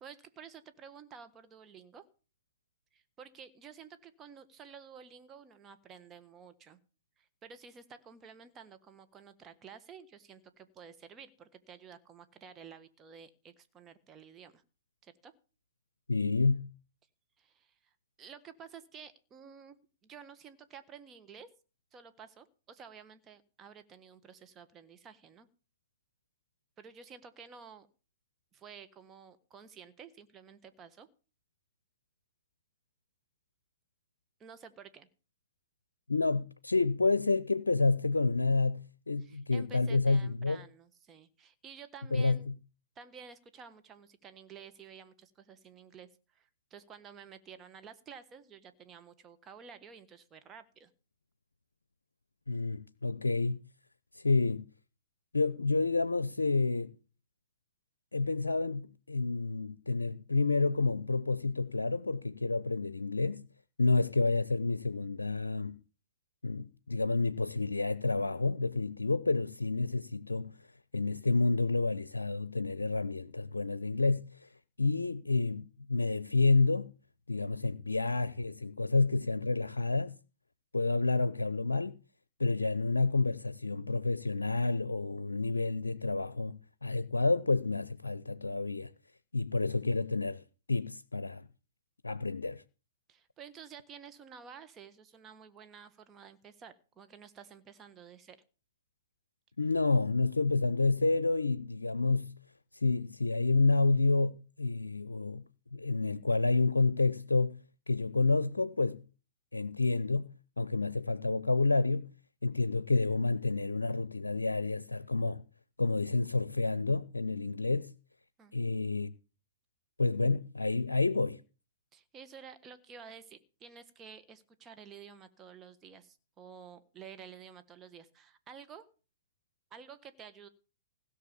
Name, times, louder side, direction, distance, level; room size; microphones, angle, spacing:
voice 1, 0.0-2.0 2.9-6.8 7.2-14.6 15.0-15.3 17.4-17.9 18.2-19.8 20.0-21.5 21.9-25.5 26.8-27.9 28.5-31.1 34.4-35.1 39.2-42.5 42.9-50.9 93.1-98.4 118.4-118.6 121.9-128.8 129.7-130.5, right 7 dB, 25° right, 1.4 m, -52 dB
voice 2, 16.1-16.7 36.1-40.6 42.1-42.4 52.5-53.6 54.2-54.7 55.3-56.9 58.1-63.5 63.8-65.8 66.4-70.6 70.9-74.5 74.8-76.9 77.3-80.1 80.7-82.0 82.4-88.9 89.3-91.5 92.0-92.6 99.6-102.4 102.8-105.4 105.7-107.6 107.9-109.0 109.5-112.1 112.4-115.4 115.8-117.9 118.5-119.1 120.0-121.4, left 3 dB, 85° left, 0.6 m, -29 dB
16.5 x 6.7 x 7.0 m
figure-of-eight pair, 110°, 0 cm